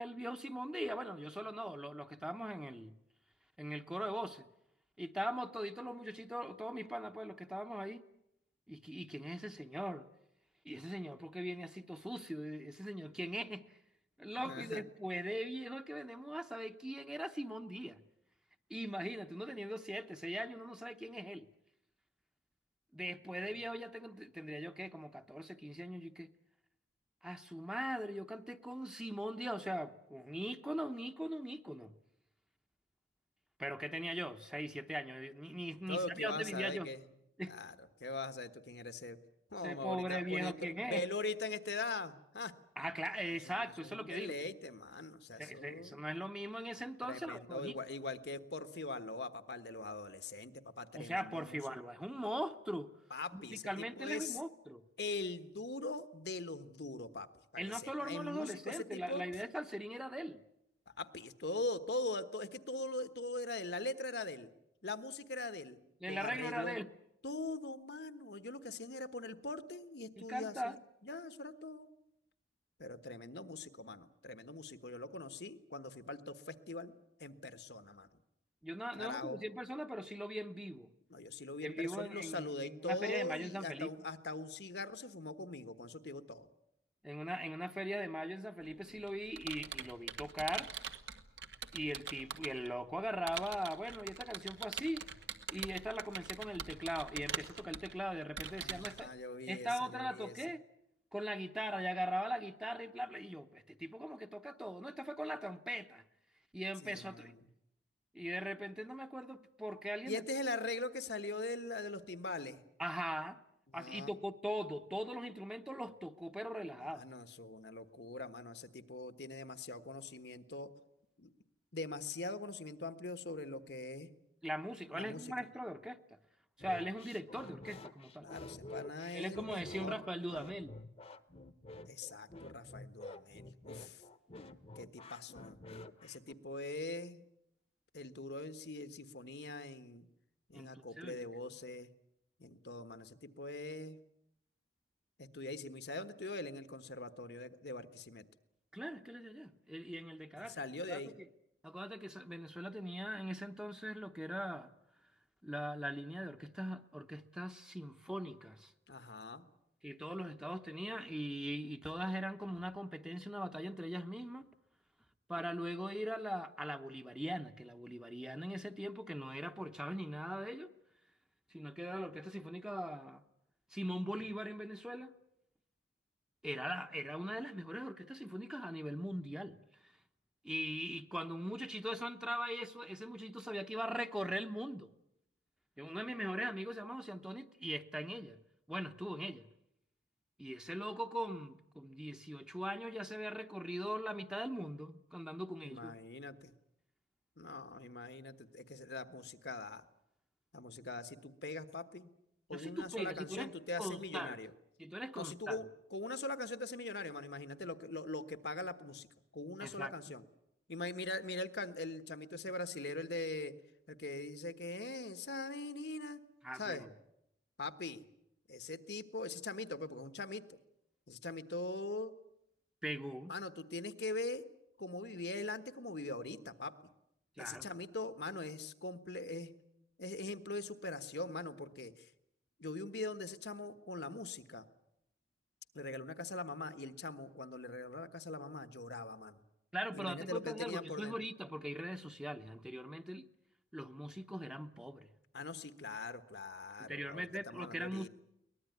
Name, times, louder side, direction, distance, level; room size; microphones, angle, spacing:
voice 1, 0.0-3.0 3.6-4.5 5.0-8.0 8.7-10.1 10.6-13.7 14.2-18.0 18.7-21.5 22.9-26.3 27.2-31.9 33.6-36.9 37.4-37.6 39.6-41.0 42.8-44.4 45.4-47.7 50.9-52.9 53.3-54.8 57.6-60.4 66.0-66.9 70.2-70.8 78.6-80.9 81.6-83.9 87.0-90.7 91.7-95.0 95.5-99.1 99.5-100.6 101.1-106.0 106.5-107.3 108.1-110.2 112.8-113.4 113.7-117.0 124.4-126.0 126.6-128.3 129.1-130.8 140.5-141.3 148.7-150.6 150.9-151.0 151.6-154.7 155.4-158.7 159.8-164.5 165.3-170.7 171.5-173.2 173.7-175.1 176.4-179.6 180.4-184.9 185.8-188.4 188.7-189.5 190.4-195.9 202.5-203.5 203.8-204.4 204.8-205.6 209.6-209.9 216.4-216.9 222.8-223.3 227.4-227.7 239.7-243.3 243.7-245.1 246.8-248.1, equal, 5° right, 0.8 m, -41 dB
voice 2, 14.4-14.8 35.9-37.0 37.5-39.2 39.5-42.5 43.4-46.0 47.1-51.6 53.1-54.4 55.0-57.3 57.5-59.2 61.0-64.5 64.8-65.8 66.1-66.8 67.2-70.7 71.0-71.9 72.8-76.9 77.2-78.1 78.9-79.4 81.1-86.5 98.5-100.4 106.8-107.3 110.1-112.6 113.7-114.1 116.8-120.7 121.2-121.3 121.7-124.1 124.9-125.3 128.2-130.0 130.3-130.4 131.9-134.0 134.8-135.6 136.0-137.2 137.9-140.1 140.5-141.9 142.4-144.0 145.2-148.2 150.4-151.1 158.9-159.4 195.6-196.5 197.4-199.8 200.5-202.1 202.5-204.5 205.1-209.1 209.3-210.2 210.7-213.5 213.9-216.2 216.5-216.8 217.6-218.0 218.5-220.6 221.1-222.1 223.3-224.4 224.8-226.7 227.4-229.5 230.0-232.1 232.6-234.6 235.7-239.4 239.9-241.2 245.3-248.1, left 2 dB, 70° left, 1.3 m, -42 dB
Computer keyboard, 88.6-92.7 93.3-99.0, right 7 dB, 85° right, 1.7 m, -43 dB
sound 1, 126.6-136.3, left 2 dB, 35° left, 1.0 m, -50 dB
23.0 x 19.5 x 9.4 m
head